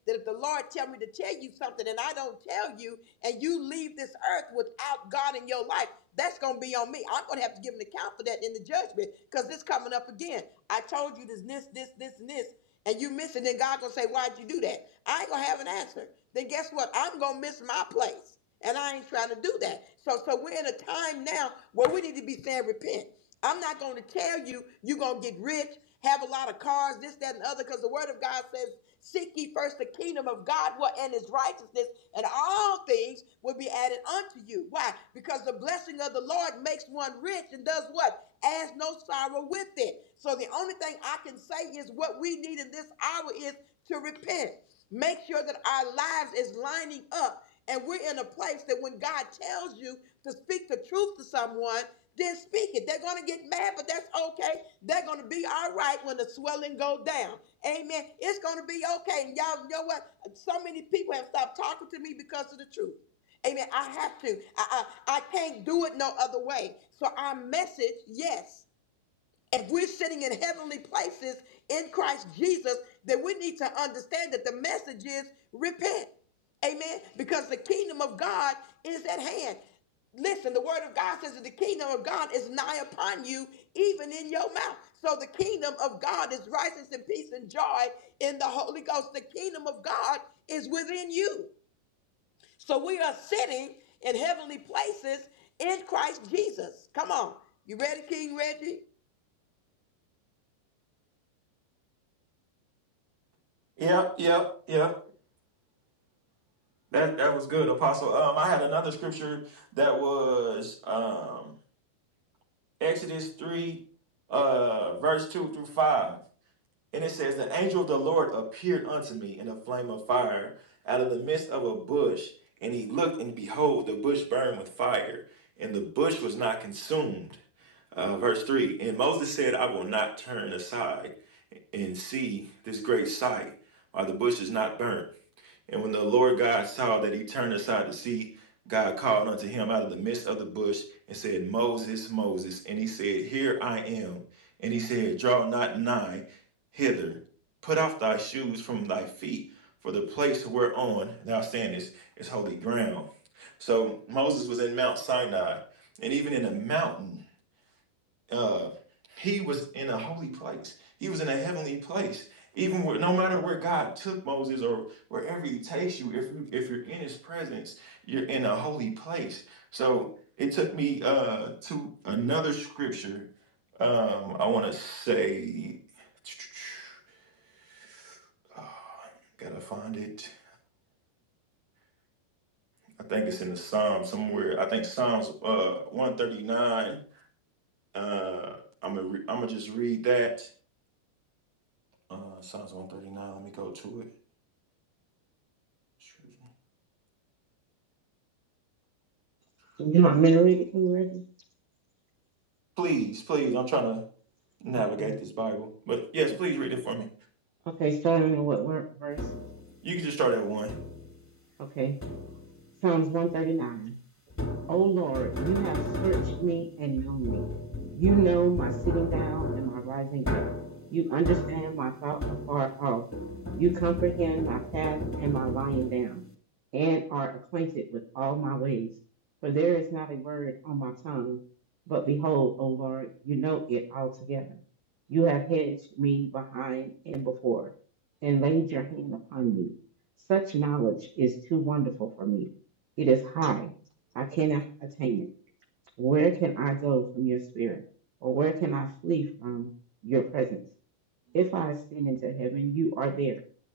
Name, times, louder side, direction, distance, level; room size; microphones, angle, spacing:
voice 1, 0.1-3.0 3.2-10.4 10.7-12.5 12.9-16.1 16.3-18.2 18.6-23.1 23.4-25.7 26.0-28.7 29.1-43.6 43.9-44.6 44.9-50.0 50.2-51.9 52.2-62.9 63.4-66.8 67.0-68.5 69.5-71.4 71.7-76.1 76.6-79.6 80.1-91.5 92.7-93.8 94.0-95.3 95.6-97.4 97.7-98.8, left 11 dB, 80° left, 2.9 m, -32 dB
voice 2, 103.8-104.9 106.9-111.5 112.8-113.8 114.3-116.2 116.9-120.5 120.8-122.3 122.6-125.2 125.6-127.3 127.6-131.1 131.7-133.5 133.9-135.1 135.4-144.2 144.6-146.4 146.7-147.2 147.6-149.5 149.8-153.1 153.4-155.6 156.0-157.2 158.3-158.7 159.1-170.1 170.4-173.3 173.8-177.0 177.7-178.2 178.5-179.1 179.4-180.4 183.1-187.0 187.9-190.5 192.1-194.1 196.0-196.1 202.8-204.0 204.6-207.1 209.8-210.7, right 3 dB, 50° right, 2.7 m, -29 dB
voice 3, 199.8-201.2 205.0-205.1 207.8-209.2 211.8-211.9 212.8-214.0 214.7-217.4 217.9-220.4 220.9-223.0 223.6-226.2 226.7-228.9 229.4-231.4 231.9-234.5 235.1-237.7 238.2-239.7 240.3-242.5 243.0-243.7 244.1-244.7 245.0-245.3 246.0-247.8 248.2-249.7 250.0-250.6 251.3-253.4, right 6 dB, 75° right, 1.6 m, -27 dB
sound 1, 209.2-209.7 210.7-211.1 212.0-212.6 214.3-222.8 223.1-226.3, left 1 dB, 5° left, 1.4 m, -33 dB
17.5 x 9.3 x 4.5 m
omnidirectional pair, 5.1 m